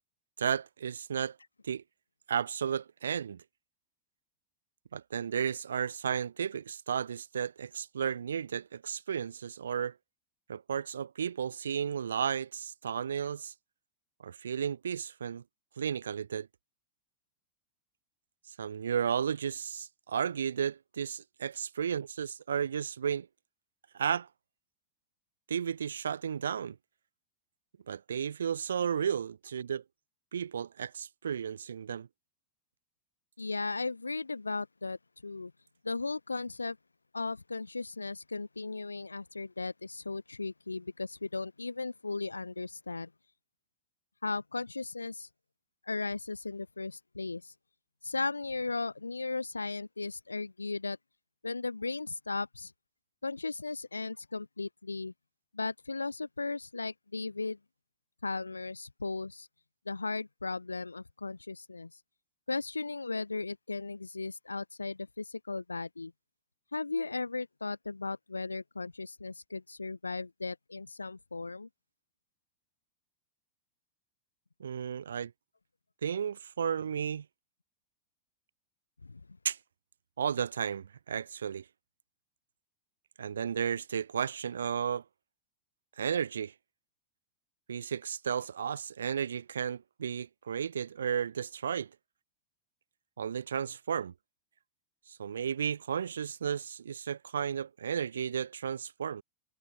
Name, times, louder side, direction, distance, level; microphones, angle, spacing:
voice 1, 0.4-1.4 1.6-1.8 2.3-3.4 4.9-9.9 10.5-13.5 14.2-15.4 15.8-16.5 18.6-23.3 23.9-24.3 25.5-26.8 27.9-29.8 30.3-32.1 74.6-75.3 76.0-77.3 79.4-79.6 80.2-81.6 83.2-85.0 86.0-86.5 87.7-91.9 93.2-94.1 95.1-99.2, right 8 dB, 70° right, 0.6 m, -33 dB
voice 2, 33.4-35.5 35.8-36.8 37.1-43.1 44.2-45.3 45.9-47.5 48.0-51.0 51.4-52.7 53.2-55.1 55.5-57.6 58.2-59.5 59.9-62.0 62.5-66.1 66.7-71.7 79.0-79.2, left 3 dB, 80° left, 0.6 m, -36 dB
figure-of-eight pair, 90°, 0 cm